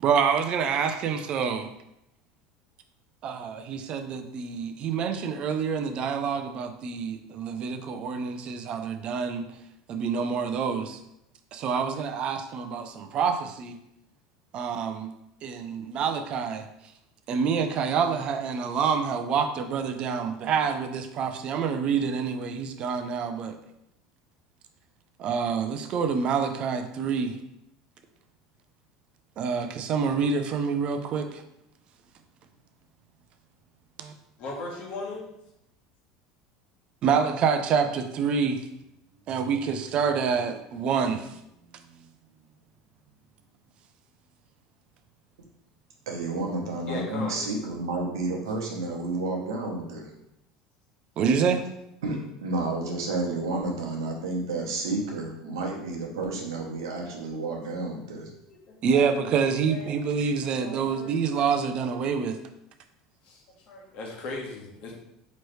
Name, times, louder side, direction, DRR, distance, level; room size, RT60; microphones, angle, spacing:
voice 1, 0.0-1.7 3.2-9.5 9.9-11.0 11.5-13.8 14.5-15.1 15.4-16.7 17.3-23.6 25.2-27.4 29.4-31.4 34.0-34.1 37.0-38.6 39.3-41.4 51.2-51.7 58.8-62.4, right 6 dB, 50° right, 7 dB, 0.4 m, -27 dB
voice 2, 34.4-35.2 46.9-47.5 58.7-60.0 60.5-61.1 63.2-64.9, left 2 dB, 55° left, -2 dB, 1.3 m, -38 dB
voice 3, 46.1-50.1 52.0-58.3, right 2 dB, 85° right, 0 dB, 0.9 m, -31 dB
4.1 x 3.0 x 3.1 m, 0.82 s
hypercardioid pair, 90°, 2 cm